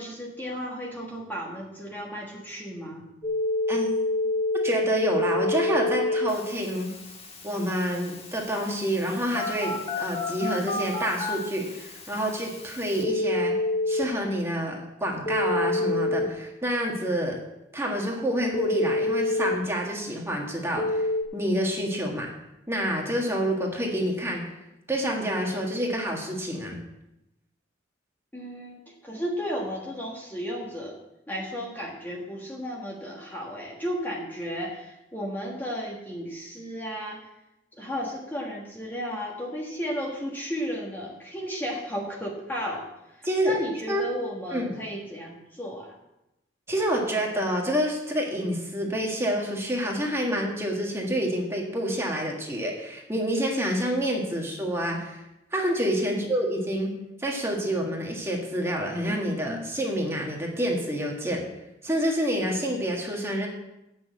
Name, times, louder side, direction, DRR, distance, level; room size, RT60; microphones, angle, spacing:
voice 1, 0.0-3.1 28.3-31.0 31.3-37.2 37.8-42.9 43.2-45.9 56.0-56.3, equal, 10° left, -2 dB, 1.5 m, -34 dB
Telephone, 3.2-14.0 15.3-16.3 18.5-19.5 20.8-21.2, left 2 dB, 35° left, 1.6 m, -28 dB
voice 2, 4.6-6.9 7.4-13.5 13.9-17.4 17.7-21.1 21.3-22.3 22.7-24.4 24.9-26.8 43.2-43.5 43.9-44.0 44.5-44.7 46.7-55.2 55.5-56.9 57.2-61.4 61.8-63.5, equal, 15° right, -1 dB, 1.7 m, -28 dB
8.5 x 6.3 x 8.2 m, 0.91 s
head